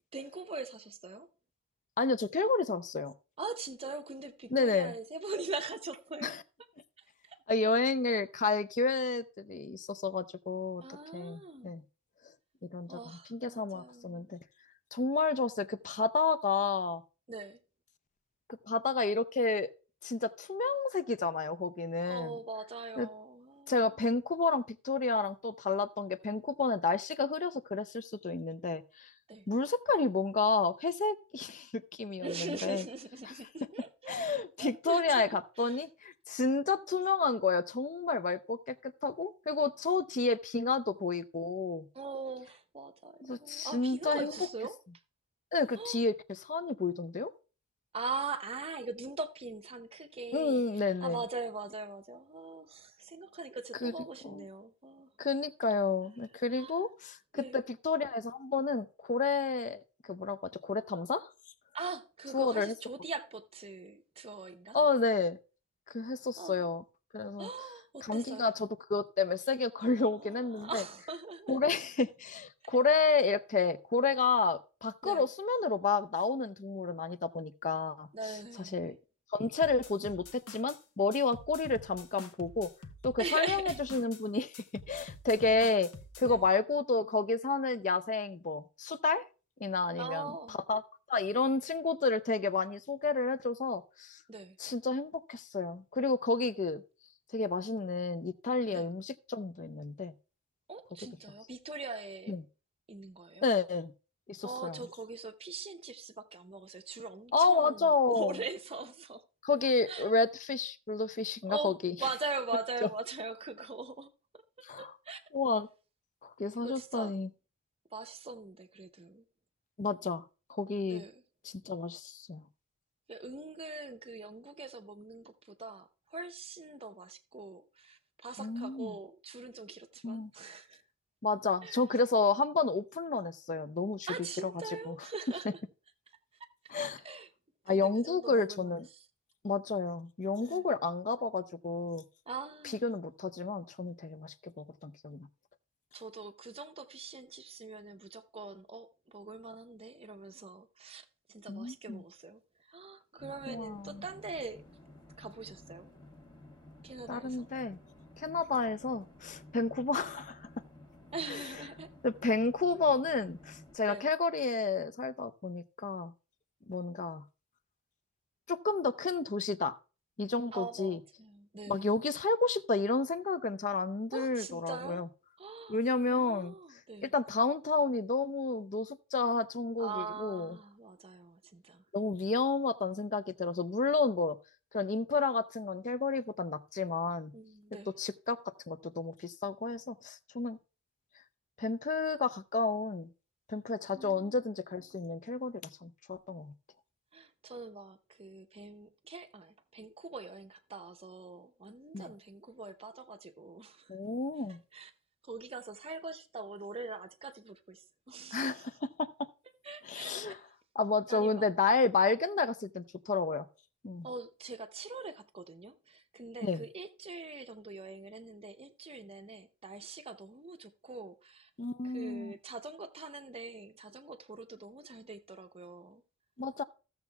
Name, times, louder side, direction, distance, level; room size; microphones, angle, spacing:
voice 1, 0.1-1.3 3.4-6.4 7.2-7.4 10.8-11.8 12.9-14.3 17.3-17.6 22.0-23.8 29.3-29.5 32.2-35.8 41.9-44.8 45.8-46.0 47.9-55.1 56.5-56.8 57.3-57.6 61.7-64.8 66.4-66.6 67.4-68.5 69.8-71.6 72.6-72.8 75.0-75.3 78.1-79.0 83.2-83.8 86.2-86.5 90.0-90.6 94.3-94.6 98.7-98.9 100.7-102.3 102.9-103.5 104.4-109.2 109.6-110.1 111.5-114.1 114.8-115.2 116.6-117.1 117.9-119.2 120.9-121.2 123.1-130.8 131.6-131.8 134.1-135.6 136.6-137.3 137.7-139.0 140.4-140.7 142.3-142.8 145.9-152.4 152.7-154.6 155.2-155.9 156.8-157.5 161.1-161.9 163.9-164.1 170.5-171.9 174.1-175.0 175.4-175.8 176.1-177.1 179.8-181.8 187.3-188.0 194.0-194.5 197.1-204.0 204.5-204.9 205.3-208.7 209.6-210.4 211.1-211.5 214.0-221.5 221.8-226.0, right 3 dB, 25° right, 0.7 m, -42 dB
voice 2, 2.0-3.1 4.5-4.9 6.2-6.4 7.5-10.8 11.1-11.8 12.7-14.4 14.9-17.0 18.7-19.7 20.0-22.4 23.0-23.1 23.7-29.1 29.5-32.8 34.1-41.9 43.2-44.3 45.5-46.1 46.4-47.3 50.3-51.2 53.8-53.9 54.2-54.4 55.2-61.3 62.3-62.7 64.7-65.4 65.9-66.8 67.1-67.5 68.0-70.8 71.5-78.1 78.7-79.0 79.3-82.7 83.0-85.9 86.2-89.2 89.6-90.3 90.7-90.8 91.1-94.2 94.6-96.8 97.3-100.1 102.3-102.4 103.4-103.9 104.3-104.8 107.3-108.3 109.4-111.9 114.6-114.9 115.3-115.7 116.2-117.3 119.8-120.2 120.5-121.0 121.4-122.5 128.4-128.9 130.0-130.3 131.2-134.1 134.4-134.5 134.9-135.0 136.7-137.0 137.7-138.9 139.4-142.0 142.8-145.3 151.5-152.0 153.5-154.0 157.1-157.8 158.2-160.4 161.3-161.5 162.0-166.1 166.7-167.2 168.5-169.8 170.2-171.0 171.7-175.1 175.7-176.5 177.0-180.6 181.9-184.4 184.7-187.3 188.0-188.4 188.7-190.6 191.6-193.1 193.5-196.5 201.9-202.1 203.9-204.6 208.3-209.1 209.9-210.4 210.8-213.5 213.8-214.1 216.4-216.6 221.6-222.3 226.4-226.6, left 4 dB, 35° left, 0.5 m, -31 dB
sound 1, 79.6-80.8 81.1-84.2 84.5-86.5, left 3 dB, 70° left, 1.0 m, -48 dB
sound 2, 153.2-163.8, left 1 dB, 20° left, 1.1 m, -55 dB
15.5 x 7.1 x 2.3 m
head